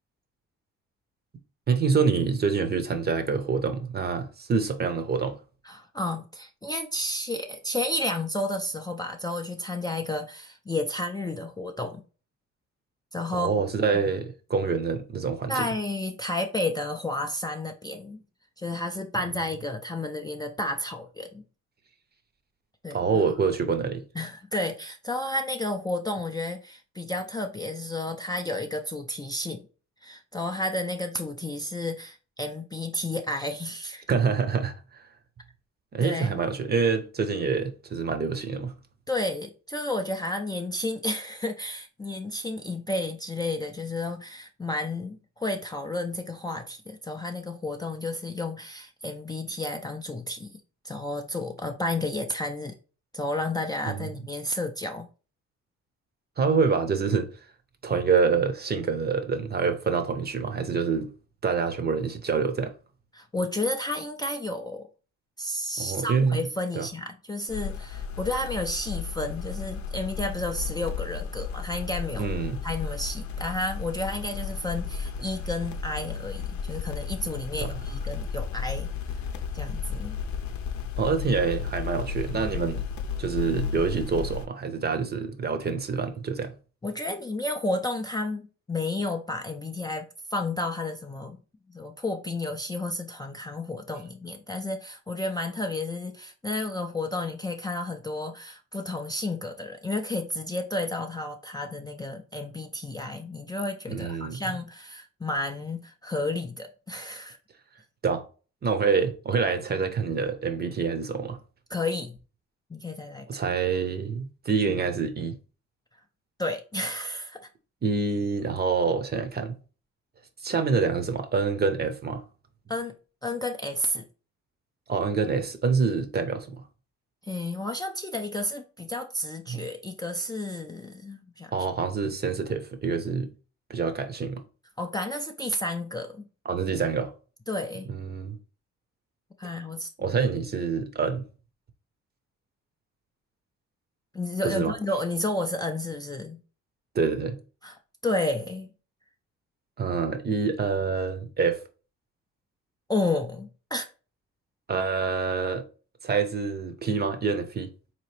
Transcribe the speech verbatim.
哎，听说你最近有去参加一个活动，那是什么样的活动？嗯，应该前前一两周的时候吧，之后去参加一个野餐日的活动，之后哦，是在公园的那种环在境。台北的华山那边，就是它是办在一个他们那边的大草原。哦，对，我我有去过那里。对，之后它那个活动我觉得比较特别，是说它有一个主题性，然后它的那个主题是 M B T I。哎，这还对，蛮有趣的，因为最近也就是蛮流行的嘛。对，就是我觉得好像年轻年轻一辈之类的，就是蛮会讨论这个话题的。然后他那个活动就是用 M B T I 当主题，然后做呃办一个野餐日，然后让大家在里嗯，面社交。他会把就是同一个性格的人，他会分到同一区吗？还是就是大家全部人一起交流这样？我觉得他应该有哦，稍因为微分一对啊，下，就是我觉得他没有细分，就是 M B T I 不是有十六个人格嘛，他应该没有嗯，拍那么细，但他我觉得他应该就是分 E 跟 I 而已，就是可能一组里面有 E 跟有 I 这样子。哦，那听起来还蛮有趣的。那你们就是有一起做什么吗？还是大家就是聊天吃饭就这样？我觉得里面活动它没有把 M B T I 放到它的什么什么破冰游戏或是团康活动里面，但是我觉得蛮特别的是那个活动你可以看到很多不同性格的人，因为可以直接对照到他的那个 M B T I，你就会觉得好嗯，像蛮合理的。对啊，那我会我会来猜猜看你的 M B T I 是什么吗？可以，你可以猜猜看。我猜第一个应该是 E 对，一，然后我想想看，下面的两个是什么？N 跟 F 吗？N N 跟 S。哦，N 跟 S，N 是代表什么？嗯，我好像记得一个是比较直觉，一个是我想一下。哦，好像是 sensitive，一个是比较感性嘛。哦，感那是第三个。哦，这第三个。对，嗯，我看我我猜你是 N，你有有没不是吗？有你说我是 N 是不是？对对对，对，嗯，E N F，嗯，呃，猜是 P 吗？E N F P。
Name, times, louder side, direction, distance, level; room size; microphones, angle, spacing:
voice 1, 1.7-5.4 13.3-15.7 22.9-24.0 34.1-34.7 35.0-35.1 35.9-38.8 53.8-54.1 56.4-57.3 57.8-61.1 61.4-62.7 65.8-66.4 66.7-66.9 72.2-72.6 77.6-77.7 81.0-82.8 83.2-86.5 103.9-104.4 108.0-108.2 108.6-111.4 113.3-115.4 117.8-119.6 120.4-122.2 124.9-126.6 129.5-129.7 131.5-133.3 133.7-134.4 136.5-137.1 137.9-138.4 140.0-141.3 144.4-144.7 146.9-147.4 149.8-151.6 154.7-155.6 156.0-157.7, right 5 dB, 35° right, 0.7 m, -26 dB
voice 2, 5.6-12.0 13.1-13.5 15.5-18.2 18.6-21.4 22.8-23.2 24.2-29.7 30.0-34.0 36.0-36.4 39.1-52.8 53.1-55.1 63.1-64.9 65.4-72.3 72.6-78.9 79.2-79.3 79.5-80.2 86.8-91.4 91.7-107.4 111.7-112.2 112.7-113.6 116.4-117.4 122.7-122.9 123.2-124.1 127.2-131.5 134.8-136.3 137.5-137.9 139.4-139.9 144.1-146.4 147.6-148.7 152.9-153.9, left 2 dB, 15° left, 0.4 m, -31 dB
sound 1, 67.5-84.4, left 6 dB, 70° left, 0.7 m, -33 dB
3.9 x 2.9 x 3.2 m
cardioid pair, 90°, 30 cm